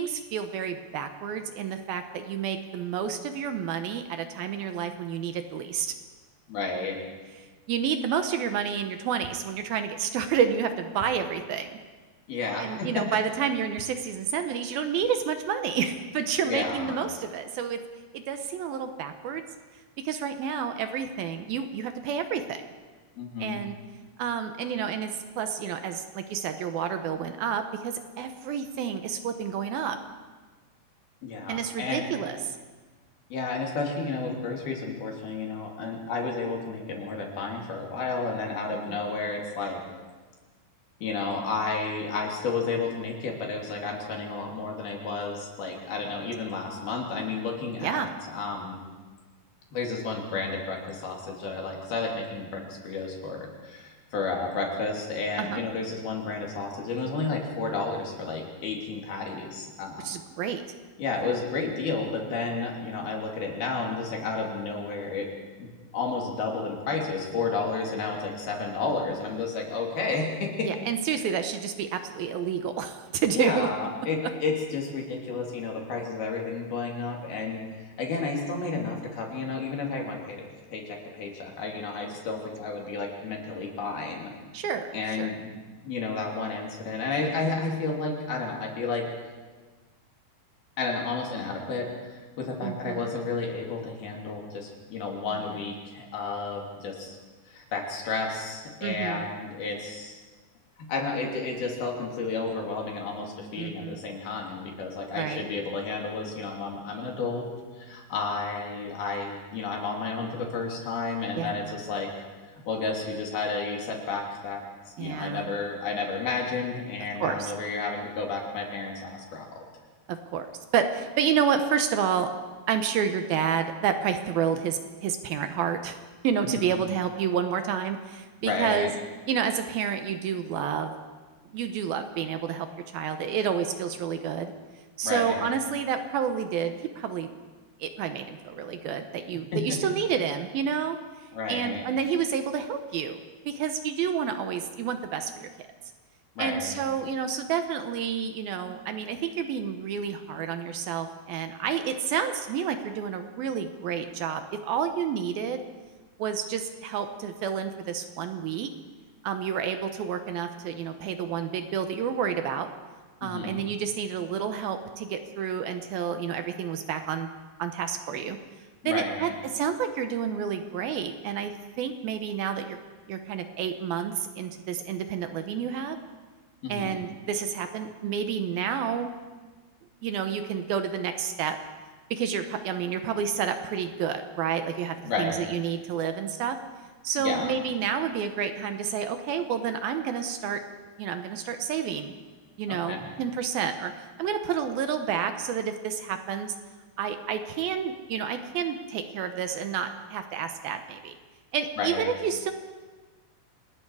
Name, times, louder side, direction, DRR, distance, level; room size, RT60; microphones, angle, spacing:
voice 1, 0.0-5.9 7.7-11.8 12.6-17.8 18.1-19.4 20.0-22.6 23.4-23.8 24.2-30.0 31.5-32.4 38.9-39.0 46.0-46.2 47.8-48.1 55.4-55.6 60.0-60.6 70.6-73.7 84.5-85.3 87.6-87.7 92.6-93.1 95.3-95.4 98.8-99.3 103.6-104.0 105.1-105.4 111.4-111.8 115.0-115.5 117.2-117.5 120.1-120.5 120.7-122.3 122.7-126.0 126.2-128.9 129.3-130.9 131.5-132.7 132.9-134.5 135.0-137.3 137.8-141.0 141.5-143.2 143.5-145.5 146.4-155.6 156.2-158.7 159.2-162.7 163.2-167.3 167.6-168.4 168.9-172.8 173.1-176.0 176.7-179.1 180.0-181.6 182.1-186.6 187.0-190.6 191.0-192.2 192.6-196.6 197.0-201.2 201.5-202.5, right 8 dB, 75° right, 8 dB, 2.6 m, -29 dB
voice 2, 6.5-7.0 12.3-13.0 16.4-17.0 23.2-23.6 31.2-32.1 33.3-39.8 41.0-48.1 48.3-48.8 49.7-60.1 61.0-65.3 65.6-70.7 73.3-84.3 84.9-85.6 85.8-89.1 90.8-97.2 97.5-100.2 100.8-107.5 107.8-112.1 112.5-119.5 126.4-126.8 128.4-128.9 135.0-135.5 139.5-139.8 141.3-141.8 146.4-146.8 163.2-163.6 168.8-169.3 176.6-177.0 185.0-185.5 187.2-187.5 192.7-193.1 201.8-202.1, left 4 dB, 65° left, 0 dB, 4.7 m, -31 dB
27.5 x 19.5 x 4.8 m, 1.4 s
omnidirectional pair, 4.7 m